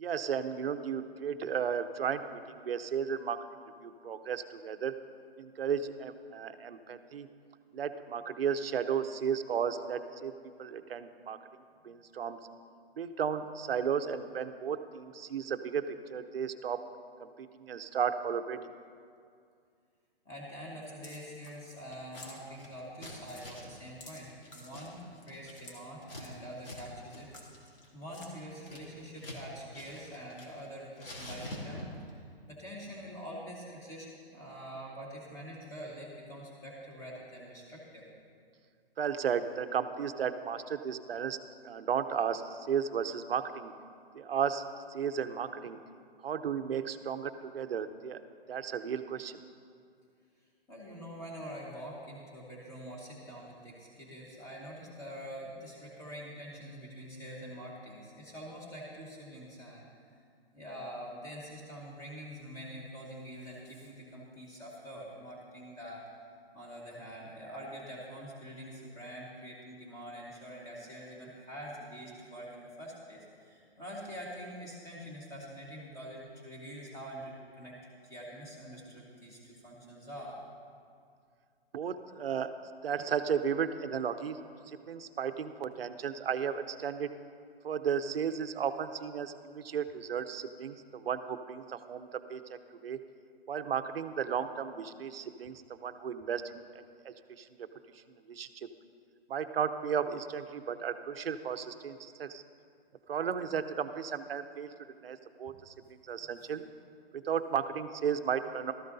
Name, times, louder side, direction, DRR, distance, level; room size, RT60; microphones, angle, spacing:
voice 1, 0.0-4.9 5.4-7.3 7.7-10.3 10.6-11.4 11.8-12.4 13.0-16.8 17.2-18.6 39.0-41.4 41.6-43.7 44.1-44.6 44.9-45.8 46.2-48.2 48.5-49.4 81.7-82.5 82.8-84.4 84.7-87.1 87.6-93.0 93.5-97.5 98.1-98.7 99.3-102.4 103.1-104.7 105.0-105.7 106.1-106.6 107.1-108.7, right 7 dB, 70° right, 9 dB, 0.8 m, -34 dB
voice 2, 20.2-27.7 27.9-32.2 32.5-38.1 50.7-59.8 60.5-66.1 66.5-80.4 106.2-106.6, equal, 10° left, -3 dB, 1.6 m, -45 dB
Creature Eating, 21.0-21.8 22.1-22.4 22.8-22.9 23.3-23.5 24.0-24.7 25.5-25.8 26.1-26.4 26.6-26.8 27.3-27.8 28.1-28.3, left 1 dB, 30° left, 1.9 m, -52 dB
Scissors, 21.9-22.3 22.5-26.2 26.6-26.8 27.1-27.2 27.5-29.4 29.7-30.7 30.9-32.1, left 1 dB, 65° left, 2.9 m, -46 dB
15.5 x 13.5 x 2.7 m, 2.3 s
hypercardioid pair, 160°, 31 cm